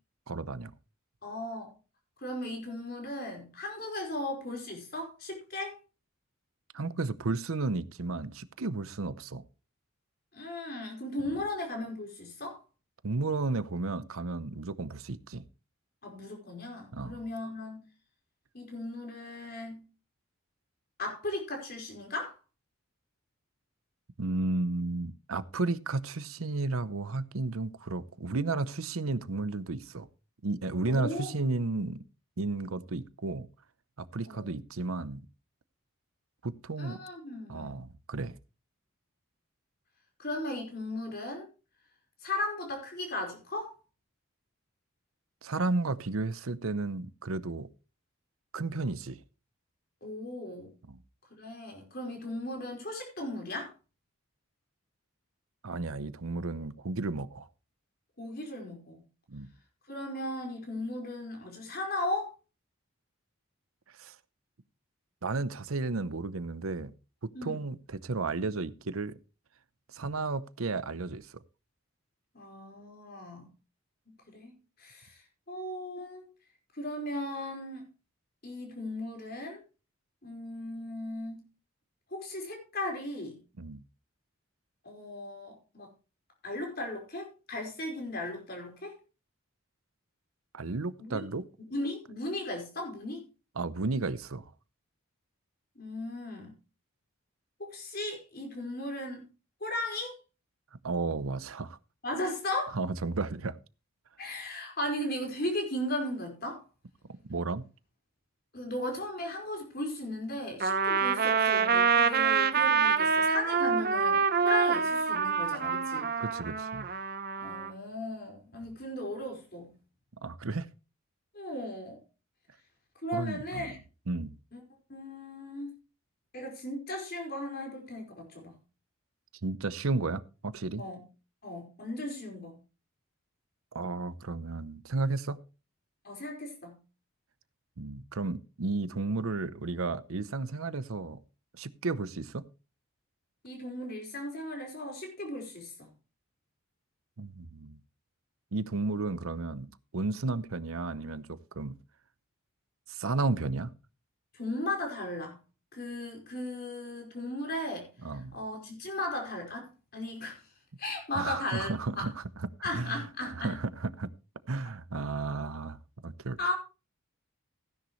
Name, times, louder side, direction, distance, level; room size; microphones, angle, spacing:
voice 1, 0.3-0.7 6.7-9.4 13.0-15.4 16.9-17.2 24.2-30.1 30.4-32.0 32.4-33.5 34.0-35.2 36.4-37.0 37.5-38.4 45.4-47.7 48.5-49.2 50.9-51.0 55.6-57.5 59.3-59.5 64.0-64.1 65.2-66.9 67.4-69.1 69.9-71.3 83.6-83.8 90.5-91.4 93.6-94.5 100.8-101.8 102.7-103.6 107.3-107.6 116.2-116.9 120.2-120.7 123.1-123.7 124.1-124.4 129.4-130.8 133.7-135.4 137.8-141.2 141.5-142.4 147.2-147.8 148.5-149.7 149.9-151.8 152.9-153.7 158.0-158.3 161.1-162.1 162.7-164.1 164.5-166.4, right 3 dB, 90° right, 0.8 m, -33 dB
voice 2, 1.2-1.7 2.2-5.8 10.3-12.6 16.0-17.8 18.5-19.8 21.0-22.4 30.9-31.3 34.2-34.5 36.8-37.8 40.2-41.5 42.2-43.7 50.0-50.7 51.4-53.7 58.2-59.0 59.9-62.3 67.3-67.7 72.3-73.5 74.1-74.5 74.8-75.2 75.5-76.3 76.7-77.9 78.4-79.6 80.2-81.4 82.1-83.4 84.8-85.9 86.4-89.0 91.0-91.2 91.6-93.2 95.7-96.5 97.6-99.3 99.6-100.2 102.0-102.8 104.2-106.6 108.5-116.1 117.4-119.7 121.3-122.0 123.0-123.8 124.5-124.6 124.9-125.7 126.3-128.5 130.8-131.0 131.4-132.5 136.0-136.8 143.4-145.9 154.3-155.4 155.7-157.9 158.3-160.4 160.8-162.1 162.6-163.6 166.4-166.5, left 1 dB, 45° left, 4.9 m, -36 dB
Trumpet, 110.6-117.7, right 5 dB, 45° right, 0.8 m, -26 dB
15.5 x 10.5 x 3.2 m
head